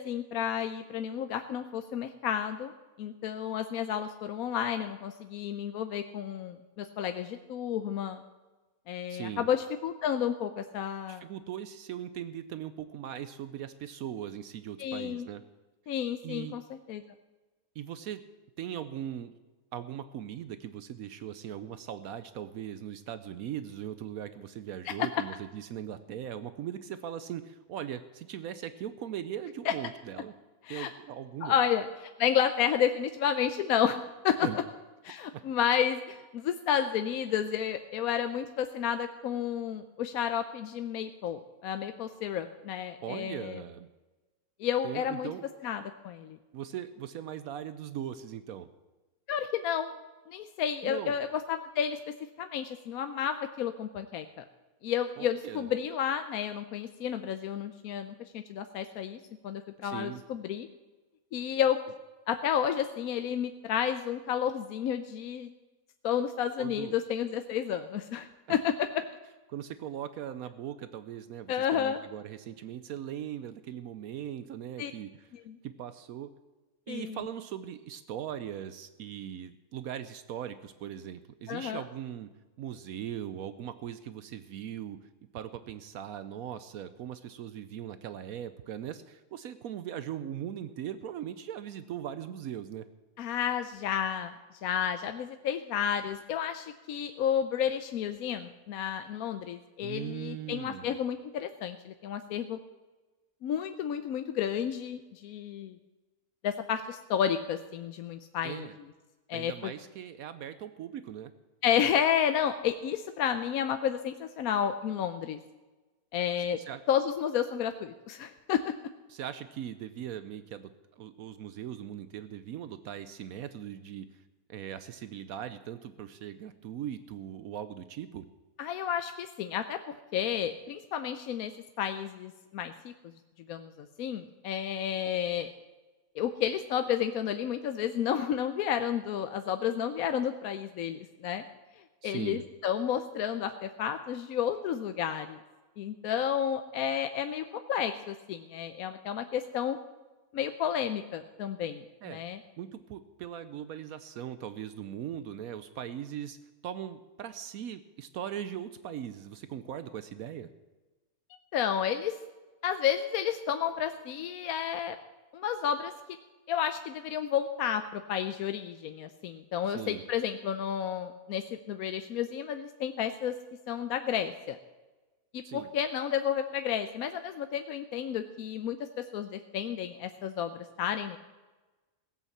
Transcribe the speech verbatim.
assim, pra ir pra nenhum lugar que não fosse o mercado, então as minhas aulas foram online, eu não consegui me envolver com meus colegas de turma, eh, Sim. acabou dificultando um pouco essa Dificultou esse seu entender também um pouco mais sobre as pessoas em si de outros países, Sim. né. Sim, sim, E com certeza. e você tem algum alguma comida que você deixou, assim, alguma saudade talvez nos Estados Unidos ou em outro lugar que você viajou, como você disse na Inglaterra, uma comida que você fala assim: "Olha, se tivesse aqui eu comeria de um monte dela". Tem al alguma? Olha, na Inglaterra definitivamente não. Mas nos Estados Unidos e eu era muito fascinada com o xarope de maple, a maple syrup, né, eh, Olha! e eu Tem era muito então fascinada com ele. você você é mais da área dos doces então? Pior que não, nem sei, eu eu Não? eu gostava dele especificamente, assim, eu amava aquilo com panqueca. E eu e eu Olha! descobri lá, né, eu não conhecia, no Brasil eu não tinha nunca tinha tido acesso a isso, e quando eu fui pra lá eu Sim. descobri, e eu até hoje, assim, ele me traz um calorzinho de estou nos Estados Unidos, Quando tenho dezesseis anos. quando você coloca na boca talvez, né, você experimentou Aham. agora recentemente, você lembra daquele momento, né, Sim, que sim. que passou. E Sim. falando sobre histórias e lugares históricos, por exemplo, existe Aham. algum museu, alguma coisa que você viu e parou pra pensar: "Nossa, como as pessoas viviam naquela época", né, s você como viajou o mundo inteiro, provavelmente já visitou vários museus, né? Ah, já, já, já visitei vários. Eu acho que o British Museum, na em Londres, ele tem um Hum. acervo muito interessante, ele tem um acervo muito, muito, muito grande de dessa parte histórica, assim, de muitos É, países. Eh, ainda por mais que é aberto ao público, né? É, não, e isso pra mim é uma coisa sensacional em Londres. Você você Eh, a todos os museus são gratuitos. Você acha que devia meio que adot o os museus do mundo inteiro deviam adotar esse método de, eh, acessibilidade, tanto por ser gratuito ou algo do tipo? Ah, eu acho que sim, até porque, principalmente nesses países mais ricos, digamos assim, eh, o que eles estão apresentando ali muitas vezes não não vieram do as obras não vieram do país deles, né. Eles Sim. estão mostrando artefatos de outros lugares. Então é é meio complexo, assim, é é até uma questão meio polêmica também, É, né. muito po pela globalização talvez do mundo, né, os países tomam pra si histórias de outros países. Você concorda com essa ideia? Então, eles às vezes eles tomam pra si, eh, umas obras que eu acho que deveriam voltar para o país de origem, assim. Então eu sei que, Sim. por exemplo, no nesse no British Museum, eles têm peças que são da Grécia. E por Sim. que não devolver pra Grécia? Mas ao mesmo tempo eu entendo que muitas pessoas defendem essas obras estarem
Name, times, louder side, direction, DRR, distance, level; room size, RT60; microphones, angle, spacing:
voice 1, 0.0-2.7 3.0-8.2 8.9-11.2 14.8-15.3 15.9-17.0 24.9-25.2 29.7-29.8 30.6-30.9 31.4-34.0 34.2-34.5 35.0-43.6 44.6-45.3 45.6-46.4 49.3-49.9 50.3-52.0 52.4-54.2 54.8-60.7 61.3-61.8 62.3-65.5 66.0-68.9 71.5-72.0 74.8-74.9 75.5-75.6 76.9-77.2 81.5-81.8 93.2-94.3 94.6-102.6 103.4-105.8 106.4-108.7 109.3-109.7 111.6-115.4 116.1-116.6 116.9-118.7 128.6-129.8 130.1-131.5 131.8-132.9 133.5-135.5 136.2-141.4 142.0-145.4 145.8-149.8 150.3-152.4 161.5-162.1 162.6-165.0 165.3-165.9 166.5-173.4 173.7-174.6 175.3-181.2, left 9 dB, 75° left, 8 dB, 1.1 m, -31 dB
voice 2, 9.1-9.5 11.1-15.4 16.2-16.6 17.7-18.2 18.6-19.3 19.7-30.3 30.7-31.6 34.4-34.6 35.3-35.4 43.0-43.9 44.8-45.4 46.5-48.7 50.8-51.2 55.2-55.7 59.8-60.2 66.6-66.9 68.5-68.6 69.5-75.3 75.6-76.3 76.9-82.3 82.6-85.0 85.3-92.9 99.8-101.0 108.4-108.8 109.3-111.3 116.7-116.8 119.1-124.2 124.5-128.3 142.0-142.4 152.0-152.2 152.6-156.4 156.6-160.5 169.7-170.0 175.4-175.7, right 10 dB, 75° right, 12 dB, 1.1 m, -39 dB
17.0 x 8.2 x 7.2 m, 1.2 s
omnidirectional pair, 1.5 m